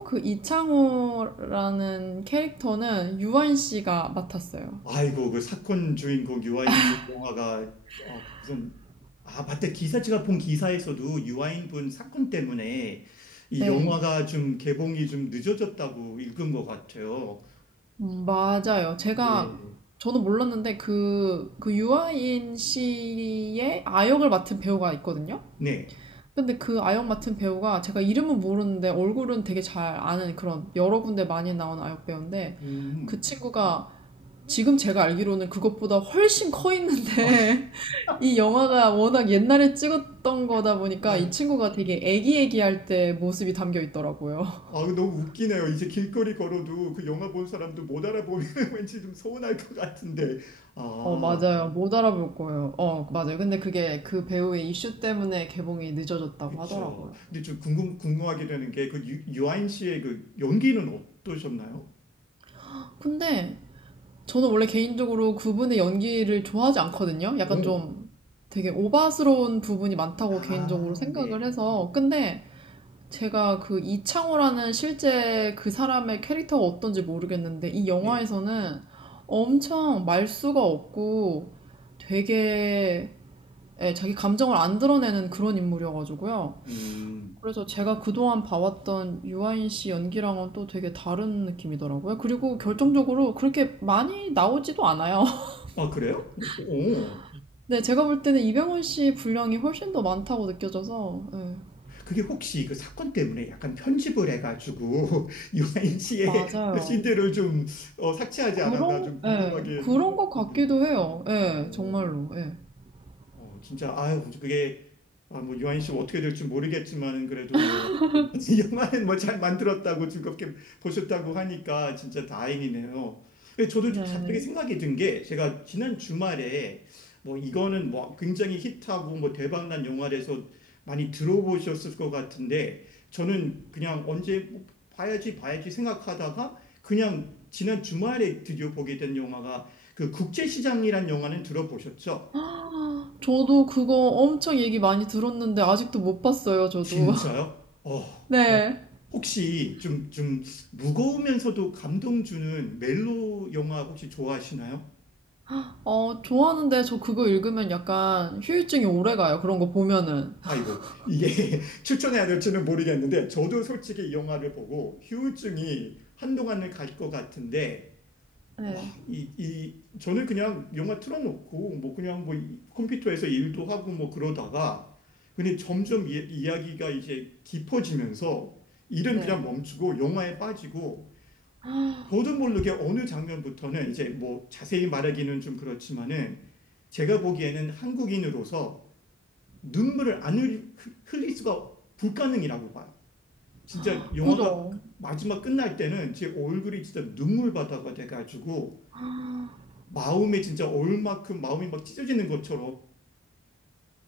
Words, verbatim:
그 이창호라는 캐릭터는 유아인 씨가 맡았어요. 아이고, 그 사건 주인공 유아인 영화가 어, 무슨 아 맞다, 기사 제가 본 기사에서도 유아인 분 사건 때문에 이 네. 영화가 좀 개봉이 좀 늦어졌다고 읽은 것 같아요. 음, 맞아요. 제가 네. 저도 몰랐는데 그, 그 유아인 씨의 아역을 맡은 배우가 있거든요. 네. 근데 그 아역 맡은 배우가 제가 이름은 모르는데 얼굴은 되게 잘 아는 그런 여러 군데 많이 나오는 아역 배우인데 음. 그 친구가 지금 제가 알기로는 그것보다 훨씬 커 있는데 이 영화가 워낙 옛날에 찍었던 거다 보니까 이 친구가 되게 애기애기할 때 모습이 담겨 있더라고요. 아, 너무 웃기네요. 이제 길거리 걸어도 그 영화 본 사람도 못 알아보면 왠지 좀 서운할 것 같은데. 아, 어, 맞아요. 못 알아볼 거예요. 어, 맞아요. 근데 그게 그 배우의 이슈 때문에 개봉이 늦어졌다고 그쵸. 하더라고요. 근데 좀 궁금, 궁금하게 되는 게 그 유아인 씨의 그 연기는 어떠셨나요? 근데 저는 원래 개인적으로 그분의 연기를 좋아하지 않거든요. 약간 오. 좀 되게 오바스러운 부분이 많다고 아, 개인적으로 생각을 네. 해서. 근데 제가 그 이창호라는 실제 그 사람의 캐릭터가 어떤지 모르겠는데 이 영화에서는 네. 엄청 말수가 없고 되게 예, 자기 감정을 안 드러내는 그런 인물이어가지고요. 음. 그래서 제가 그동안 봐왔던 유아인 씨 연기랑은 또 되게 다른 느낌이더라고요. 그리고 결정적으로 그렇게 많이 나오지도 않아요. 아, 그래요? 오. 네, 제가 볼 때는 이병헌 씨 분량이 훨씬 더 많다고 느껴져서 예. 그게 혹시 그 사건 때문에 약간 편집을 해가지고 유아인 씨의 맞아요. 신들을 좀 어, 삭제하지 않았나 그런, 좀 궁금하게. 예, 그런 것 같기도 해요. 예, 정말로. 예. 어, 진짜 아유 그게 아, 뭐 유아인 씨 어떻게 될지 모르겠지만 그래도 뭐 영화는 뭐 잘 만들었다고 즐겁게 보셨다고 하니까 진짜 다행이네요. 근데 저도 좀 갑자기 네. 생각이 든 게 제가 지난 주말에 뭐 이거는 뭐 굉장히 히트하고 뭐 대박난 영화라서 많이 들어보셨을 것 같은데 저는 그냥 언제 뭐 봐야지 봐야지 생각하다가 그냥 지난 주말에 드디어 보게 된 영화가 그 국제시장이란 영화는 들어보셨죠? 저도 그거 엄청 얘기 많이 들었는데 아직도 못 봤어요, 저도. 진짜요? 어, 네. 어, 혹시 좀, 좀 무거우면서도 감동 주는 멜로 영화 혹시 좋아하시나요? 어, 좋아하는데 저 그거 읽으면 약간 휴유증이 오래 가요. 그런 거 보면은. 아이고, 이게 추천해야 될지는 모르겠는데 저도 솔직히 이 영화를 보고 휴유증이 한동안을 갈 것 같은데 네. 와, 이, 이 저는 그냥 영화 틀어놓고 뭐 그냥 뭐 컴퓨터에서 일도 하고 뭐 그러다가 근데 점점 이, 이야기가 이제 깊어지면서 일은 네. 그냥 멈추고 영화에 빠지고 저도 모르게 어느 장면부터는 이제 뭐 자세히 말하기는 좀 그렇지만은 제가 보기에는 한국인으로서 눈물을 안 흘리, 흘릴 수가 불가능이라고 봐요. 진짜 영화가 그죠. 마지막 끝날 때는 제 얼굴이 진짜 눈물바다가 돼가지고 마음에 진짜 얼만큼 마음이 막 찢어지는 것처럼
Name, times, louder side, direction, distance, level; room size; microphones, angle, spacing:
voice 1, 0.0-4.9 6.7-7.1 7.9-8.6 13.6-14.0 18.0-19.6 20.0-25.5 26.4-34.1 34.4-44.8 51.0-57.2 62.5-63.8 64.3-68.0 68.5-72.8 73.1-81.5 82.0-83.1 83.8-87.1 87.4-95.7 96.4-96.6 97.7-101.7 106.3-107.0 108.6-112.6 117.5-118.3 123.9-124.5 142.3-147.3 148.3-148.9 155.5-160.9 168.6-169.0 179.1-179.3 181.6-182.1 193.7-194.8 198.9-199.7, right 3 dB, 25° right, 0.4 m, -25 dB
voice 2, 4.8-7.7 8.0-8.7 9.2-17.4 19.2-19.7 25.6-25.9 32.6-33.2 37.2-37.4 38.1-38.2 41.0-41.3 44.7-51.4 56.5-61.8 67.4-67.8 70.3-71.4 78.0-78.2 86.6-87.3 92.5-92.9 95.8-97.2 101.9-109.9 110.4-110.6 111.4-112.1 113.4-114.8 115.3-117.9 118.4-123.1 123.4-130.4 130.9-132.8 133.1-134.6 135.0-136.5 136.8-142.3 146.8-147.5 147.8-148.2 149.1-154.9 160.5-167.8 168.7-174.8 175.4-178.5 178.9-181.0 182.1-186.4 186.9-188.8 189.6-191.7 192.0-192.9 193.7-194.5 195.0-198.7 199.9-202.7, left 2 dB, 45° left, 1.2 m, -29 dB
26.0 x 11.0 x 2.5 m
head